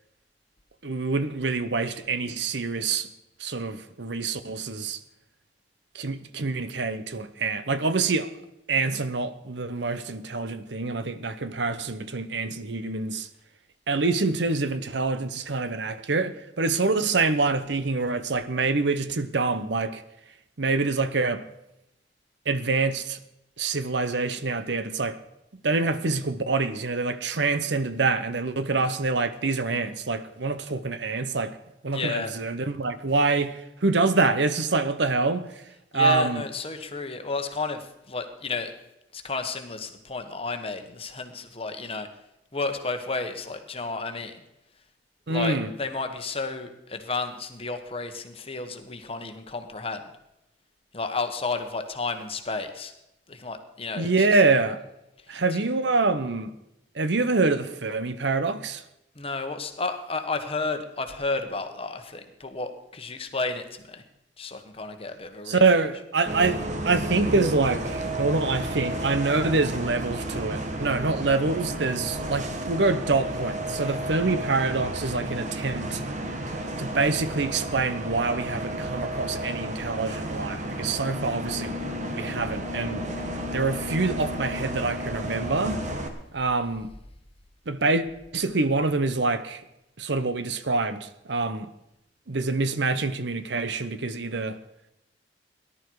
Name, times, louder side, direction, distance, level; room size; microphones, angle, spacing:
voice 1, 0.8-3.1 3.4-5.0 5.9-8.3 8.7-13.3 13.9-20.0 20.6-21.4 22.5-23.2 23.6-25.2 25.6-31.6 31.8-35.5 35.9-36.4 45.3-45.7 54.0-54.8 55.3-56.5 56.9-58.8 65.5-76.0 76.8-81.8 82.1-83.0 83.5-85.8 86.3-86.9 87.7-88.0 88.3-89.6 90.0-91.7 92.3-94.6, right 3 dB, 70° right, 0.9 m, -26 dB
voice 2, 31.9-32.3 35.9-38.7 39.1-42.1 42.5-44.3 45.3-50.0 50.9-52.9 53.3-54.4 55.3-55.6 59.1-64.0 64.4-65.7 65.9-66.0, left 3 dB, 35° left, 1.4 m, -32 dB
Bus, 66.3-86.1, right 1 dB, 40° right, 1.6 m, -32 dB
18.5 x 11.5 x 4.8 m
head